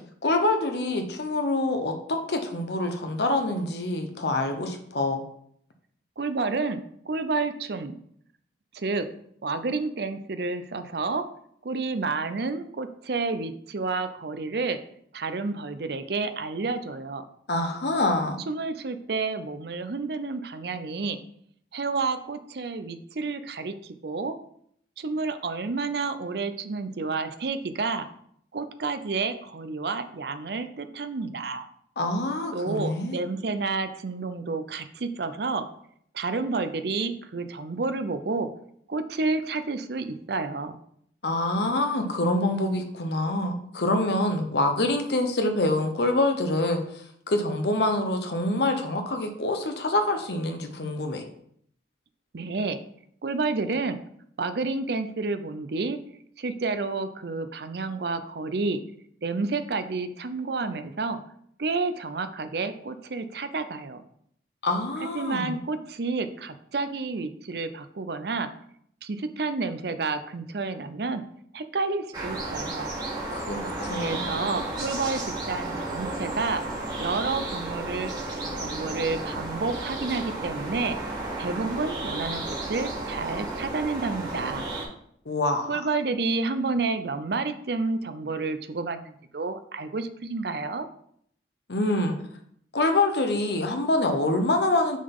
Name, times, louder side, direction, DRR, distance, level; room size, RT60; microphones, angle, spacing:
voice 1, 0.2-5.2 17.5-18.4 32.0-33.2 41.2-51.2 64.6-65.6 73.3-74.4 85.3-85.8 91.7-92.1 92.7-95.0, left 2 dB, 65° left, 5 dB, 1.0 m, -26 dB
voice 2, 6.2-8.0 8.7-9.1 9.4-11.2 11.6-14.8 15.1-17.2 18.5-21.2 21.7-24.4 25.0-28.1 28.5-31.7 32.5-35.7 36.1-38.5 38.9-40.8 52.3-52.8 53.2-54.0 54.4-56.0 56.4-58.8 59.2-61.2 61.6-64.0 65.0-68.5 69.0-71.2 71.5-72.9 73.9-76.6 77.0-78.1 78.5-81.0 81.4-84.6 85.7-90.9, right 3 dB, 60° right, 10 dB, 0.6 m, -30 dB
sound 1, 72.1-84.9, right 2 dB, 25° right, 1.7 m, -33 dB
6.2 x 4.0 x 5.4 m, 0.67 s
head